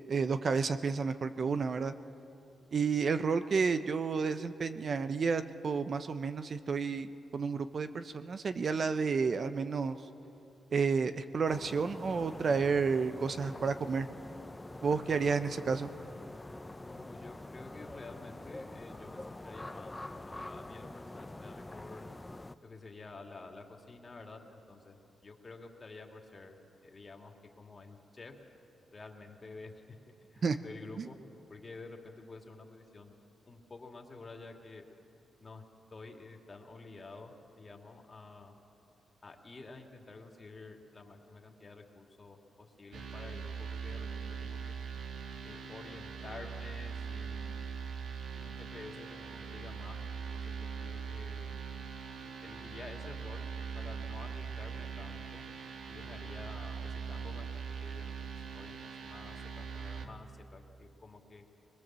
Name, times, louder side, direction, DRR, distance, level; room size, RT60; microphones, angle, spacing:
voice 1, 0.1-1.9 2.7-10.0 10.7-14.1 14.8-15.9 30.4-30.6 31.0-31.1, right 5 dB, 50° right, 10 dB, 0.7 m, -31 dB
sound 1, 11.5-22.5, left 2 dB, 15° left, 0.6 m, -46 dB
voice 2, 16.9-22.0 22.6-26.6 26.8-28.3 28.9-31.2 31.5-33.2 33.5-34.8 35.4-35.6 35.9-38.5 39.2-42.4 42.8-44.8 45.4-47.6 48.4-51.5 52.2-55.4 55.9-61.4, left 3 dB, 30° left, 2 dB, 2.5 m, -50 dB
sound 2, 42.9-60.1, right 6 dB, 75° right, 1.6 m, -41 dB
22.0 x 21.5 x 7.5 m, 2.8 s
cardioid pair, 90°, 0 cm